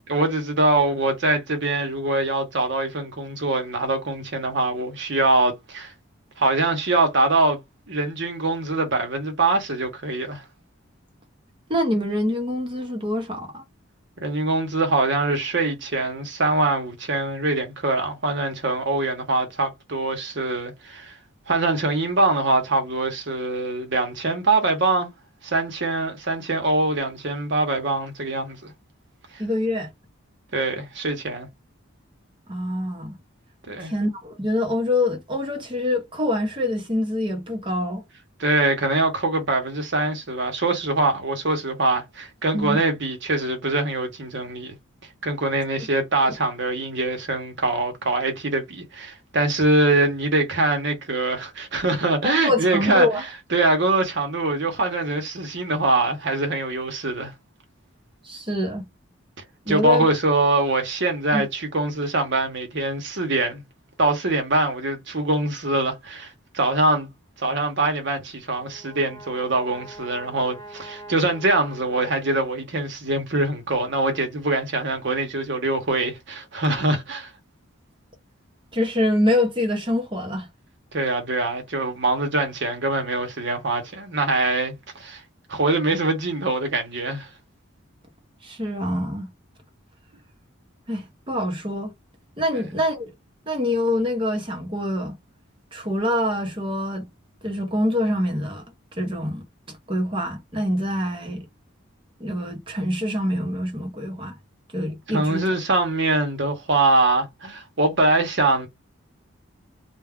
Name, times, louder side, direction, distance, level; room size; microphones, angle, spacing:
voice 1, 0.1-5.9 6.4-7.6 7.9-10.4 14.2-21.2 21.5-25.1 25.4-28.7 29.3-29.4 30.5-31.5 33.7-33.9 38.4-44.7 45.2-53.1 53.5-57.3 59.7-63.6 64.0-67.1 67.4-77.3 80.9-85.2 85.5-87.3 92.5-92.7 105.1-108.7, right 2 dB, 55° right, 0.8 m, -23 dB
voice 2, 11.7-13.6 29.4-29.9 32.5-33.1 33.8-38.0 42.5-42.8 52.2-53.2 58.2-58.8 59.6-60.1 61.3-61.4 78.7-80.5 88.4-89.3 90.9-91.9 92.4-93.1 93.5-95.1 95.7-97.1 97.4-98.6 98.9-101.4 102.2-104.4 104.7-105.4, left 1 dB, 25° right, 0.8 m, -25 dB
Brass instrument, 68.5-72.9, right 2 dB, 25° left, 1.0 m, -44 dB
2.3 x 2.2 x 3.5 m
head